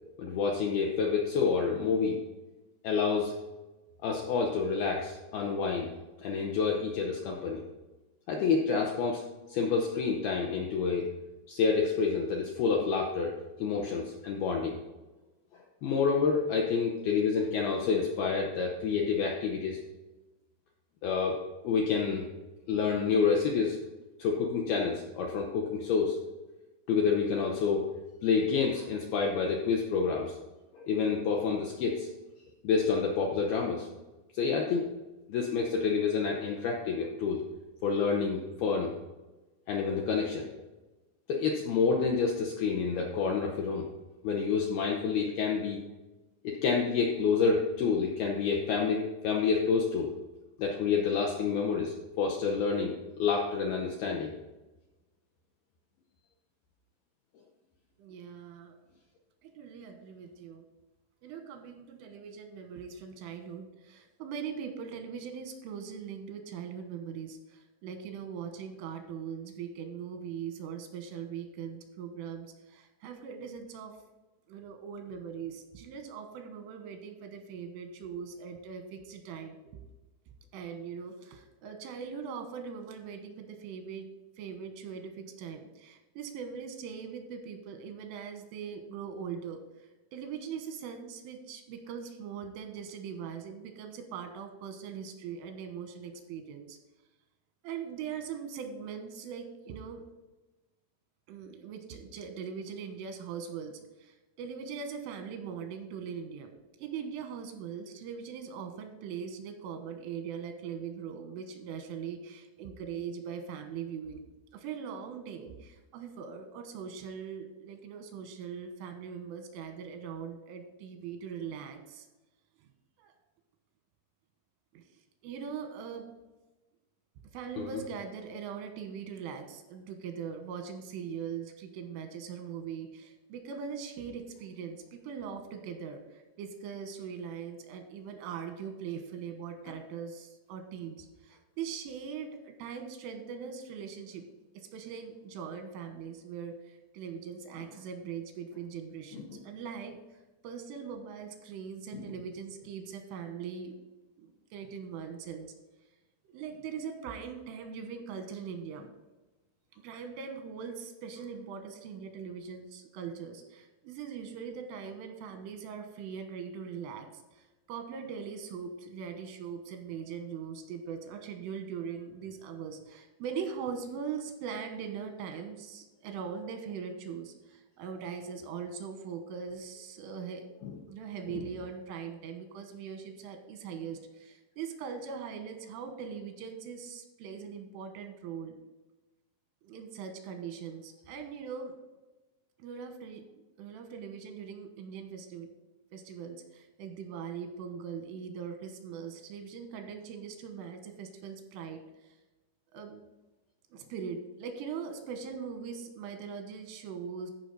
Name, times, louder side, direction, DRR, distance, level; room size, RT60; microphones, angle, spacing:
voice 1, 0.2-2.2 2.8-3.3 4.0-5.9 6.2-7.6 8.3-9.2 9.5-11.1 11.5-14.8 15.8-19.8 21.0-21.4 21.6-22.3 22.7-23.8 24.2-26.2 26.9-27.9 28.2-30.3 30.7-32.1 32.6-33.9 34.3-34.9 35.3-37.4 37.8-38.9 39.7-40.5 41.3-43.9 44.2-45.8 46.4-50.1 50.6-54.3 127.6-127.7 149.1-149.4 151.9-152.1 180.6-180.7, left 5 dB, 80° left, 0 dB, 2.2 m, -28 dB
voice 2, 58.0-58.7 59.4-60.7 61.2-74.0 74.5-79.9 80.5-84.1 84.4-96.8 97.6-100.1 101.3-106.5 106.8-122.1 123.0-123.1 124.7-124.9 125.2-126.1 127.3-144.3 144.5-150.0 150.4-153.8 154.2-155.5 156.3-158.8 159.7-180.5 180.9-188.6 189.6-191.7 192.6-195.5 195.9-201.8 202.7-203.0 203.7-207.3, right 7 dB, 90° right, 6 dB, 3.7 m, -41 dB
14.0 x 5.4 x 4.1 m, 1.1 s
omnidirectional pair, 5.5 m